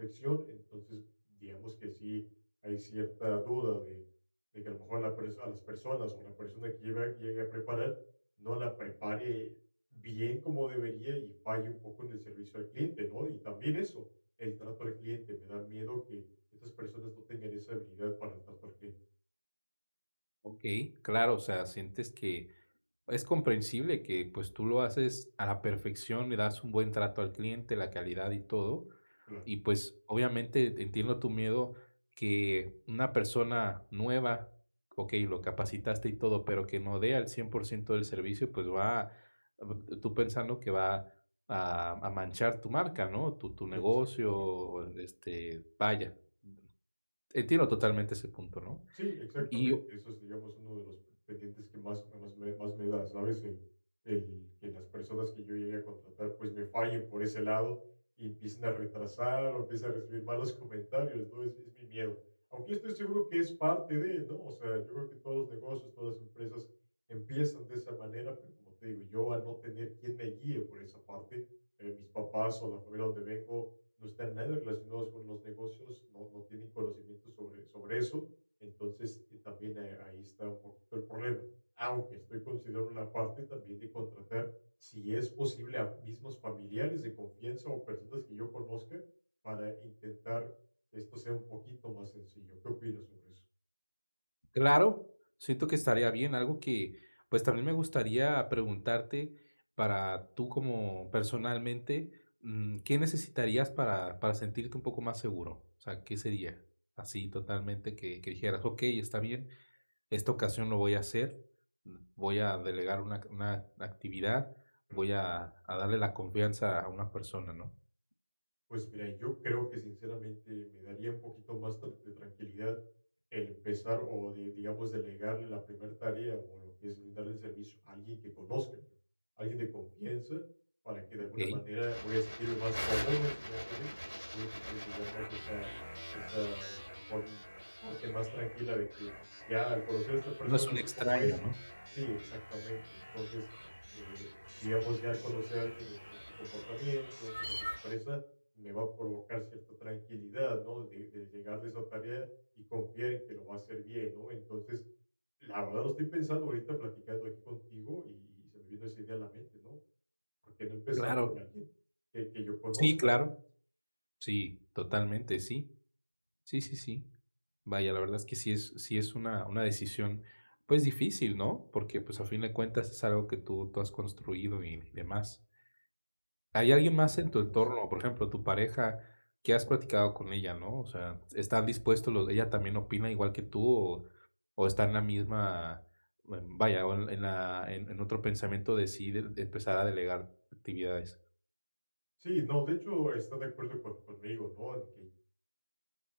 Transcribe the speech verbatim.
afección, entonces digamos que sí hay cierta duda de, de que a lo mejor la pers- a las personas o la persona que lleva, llegue a preparar no la prepare bien como debería y falle un poco en el servicio al cliente, ¿no? Y también eso, el trato al cliente, me da miedo que esas personas no tengan esa habilidad para el trato al cliente. Ok, claro, o sea, sientes que es comprensible que pues tú lo haces a la perfección, le das un buen trato al cliente, la calidad y todo. Claro, Y pues obviamente entiendo tu miedo que una persona nueva, ok, lo capacitaste y todo, pero que no dé al cien por ciento del servicio, pues va, pues, tú pensando que va a, a manchar tu marca, ¿no? Tu, tu exactamente. negocio, este, vaya. Entiendo totalmente ese punto, ¿no? Sí, Y exactamente. Eso es, digamos, uno de los pendientes que más, más me, más me da, ¿sabes? El, el que las personas que yo llegue a contratar, pues me fallen por ese lado y empiecen a retrasar o empiecen a recibir malos comentarios, ¿no? Es, es mi miedo. Aunque yo estoy seguro que es parte de, ¿no? O sea, yo creo que todos los negocios, todas las empresas empiezan de esa manera, pero como te digo, yo al no tener quien me guíe por esa parte, eh, mis papás o la familia donde vengo no están nada relacionados con los negocios, no, no tienen conocimiento sobre, sobre eso. Entonces, eh, también eh, ahí está un poquito el problema. Aunque estoy considerando la parte también de contratar, si es posible, a mismos familiares de confianza o personas que yo conozca para intentar que esto sea un poquito más sencillo. ¿Qué opinas sobre eso? claro, siento que estaría bien, algo que pues también me gustaría preguntarte para tú como personalmente, mm, ¿qué necesitarías para, para sentirte un poco más seguro? O sea, ¿qué sería? Así totalmente que, que dijeras, ok, está bien, esta ocasión lo voy a hacer, voy a delegar una, una actividad, voy Claro. a, a darle la confianza a una persona, ¿no? Pues mira, yo creo que sinceramente me daría un poquito más tra- de tranquilidad el empezar o de- digamos delegarle la primera tarea o que es brindar el servicio a alguien que conozca, alguien de confianza, para que de alguna Ok, manera voy a sentirme más cómodo enseñándole, voy a tener, digamos, esa, esa a lo mejor mm, parte más tranquila de que ya al conocer a esta no es persona un sé cómo extraño, es. ¿no? Sí, exactamente. Entonces, eh, digamos, ya al conocer a alguien en en su comportamiento, en cómo se expresa, me va a provocar cierta tranquilidad, ¿no? De, de delegarle esa tarea y confiar en que lo va a hacer bien, ¿no? Entonces, la verdad lo estoy pensando ahorita platicando aquí contigo y, y se me vino esa idea a la mente, ¿no? ¿Por qué no empezar con Claro, alguien que, que yo sí, conozca, ¿no? claro, sí, totalmente, sí. Sí, sí, sí. Vaya, la verdad es que sí es, sí es una, una decisión, pues difícil, ¿no? Porque pues a Claro. fin de cuentas es algo que tú, tú has construido y demás. ¿Hay alguien más en tu entorno, por ejemplo, tu pareja, que has platicado con ella, ¿no? O sea, ¿están dispuestos los de ella también opina igual que tú o, o está en la misma, en- vaya, o en, en la, en, en otro pensamiento de sí, de, de empezar a delegar actividades? Sí, no, de hecho está de acuerdo con, conmigo, ¿no? En que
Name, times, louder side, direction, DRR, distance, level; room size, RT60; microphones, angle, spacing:
voice 1, 0.1-1.0 1.3-2.2 2.6-4.0 4.6-7.9 8.4-9.5 9.9-13.9 14.4-16.2 16.6-18.9 29.3-29.4 43.7-43.8 44.2-44.4 48.9-49.8 50.2-50.9 51.3-53.6 54.0-57.7 58.2-62.1 62.5-66.6 67.1-71.4 71.8-73.6 74.0-78.2 78.6-79.1 79.4-80.6 80.9-81.4 81.8-84.5 84.8-89.0 89.4-90.5 90.9-93.2 114.9-115.0 118.7-121.2 121.5-122.7 123.3-128.7 129.4-130.4 130.8-133.9 134.3-135.7 136.1-137.4 137.8-139.1 139.5-141.3 141.9-143.5 143.9-144.3 144.6-147.6 147.8-148.2 148.5-152.2 152.7-154.8 155.4-159.8 160.6-161.6 162.1-163.3 172.1-172.2 192.2-195.1, equal, 10° right, -11 dB, 0.5 m, -39 dB
voice 2, 20.4-22.4 23.1-28.8 29.5-31.8 32.2-34.4 35.0-39.1 39.6-41.0 41.5-46.1 46.4-46.6 47.3-48.8 49.5-49.8 94.5-95.0 95.4-96.9 97.3-99.3 99.8-102.0 102.4-105.5 105.9-106.5 107.1-109.5 110.1-111.3 111.9-114.4 114.9-117.7 131.4-131.6 140.5-141.5 161.0-161.3 162.8-163.3 164.2-165.6 166.5-167.0 167.7-170.2 170.7-175.4 176.5-178.9 179.4-184.0 184.6-185.8 186.3-190.2 190.6-191.1, equal, 80° left, 10 dB, 0.4 m, -33 dB
sound 1, 131.8-147.9, equal, 35° left, 1.0 m, -46 dB
2.4 x 2.2 x 2.3 m, 0.42 s
figure-of-eight pair, 180°, 0 cm